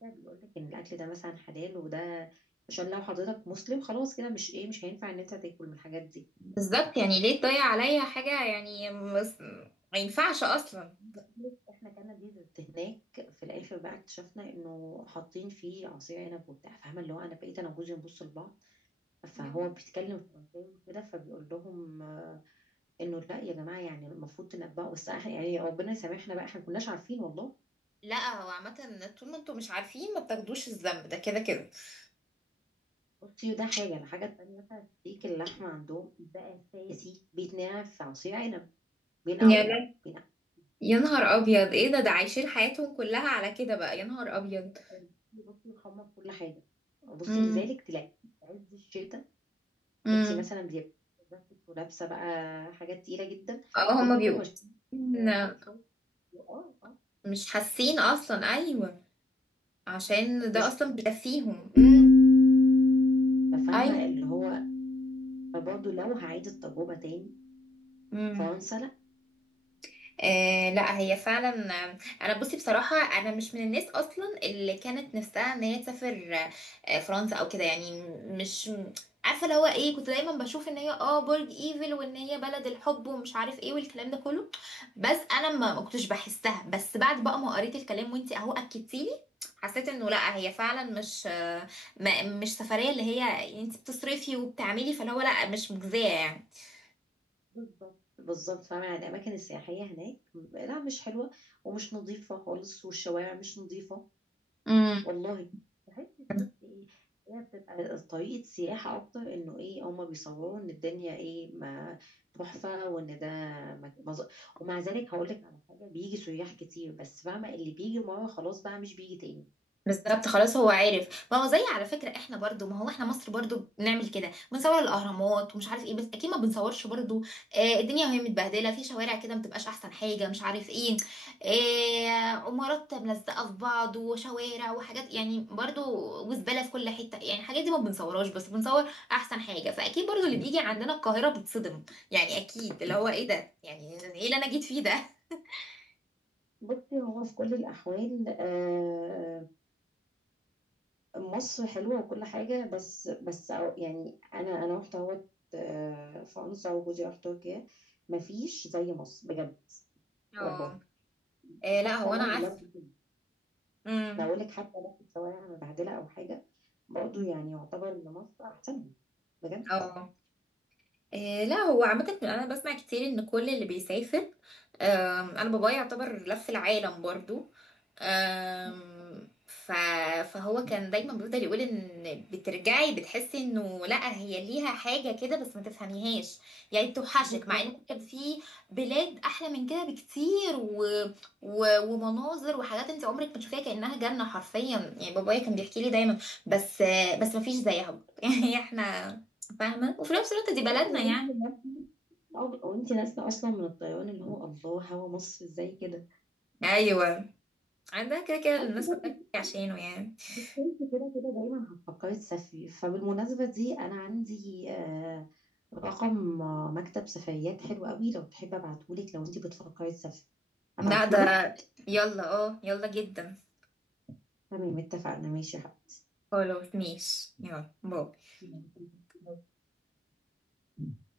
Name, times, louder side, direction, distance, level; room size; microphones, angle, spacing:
voice 1, 0.0-2.3 2.7-6.2 11.0-16.4 16.8-18.5 19.2-22.4 23.0-27.5 33.2-38.7 39.2-39.7 40.0-40.2 44.6-45.1 45.3-46.5 47.0-48.1 48.4-49.2 50.1-50.8 51.3-51.4 51.7-53.6 54.0-54.5 55.1-55.8 56.3-56.9 60.5-60.7 61.6-62.2 63.5-64.6 65.5-67.3 68.4-68.9 97.5-97.9 98.2-104.0 105.0-105.4 105.9-106.1 106.6-106.8 107.3-119.4 140.3-140.4 142.9-143.0 146.6-149.5 151.1-155.2 155.5-157.8 158.1-159.5 160.4-160.7 161.4-162.9 164.2-166.4 166.9-168.9 169.4-169.7 180.6-180.8 187.2-187.6 200.7-201.8 202.3-206.0 208.6-209.1 209.4-209.5 210.3-215.2 215.7-220.2 220.8-221.3 224.5-226.0 228.4-228.9 229.2-229.4, equal, 25° right, 1.0 m, -38 dB
voice 2, 6.4-9.6 9.9-10.9 19.4-19.6 28.0-32.0 39.4-39.8 40.8-44.7 47.3-47.6 50.0-50.4 53.7-54.4 54.9-55.5 57.2-59.0 59.9-62.2 63.7-64.0 68.1-68.5 69.9-78.9 79.2-89.2 89.6-96.8 104.7-105.0 106.3-106.5 119.9-145.1 145.5-145.8 160.3-160.8 161.6-162.4 163.8-164.2 167.1-167.3 169.7-170.1 171.1-177.4 178.0-191.2 191.4-199.2 199.6-201.3 206.6-207.3 207.9-208.9 209.3-210.5 220.8-221.5 221.9-223.4 226.3-228.1 230.8-230.9, equal, ahead, 0.7 m, -30 dB
sound 1, 61.8-65.6, left 3 dB, 60° left, 0.4 m, -21 dB
3.6 x 3.0 x 4.9 m
head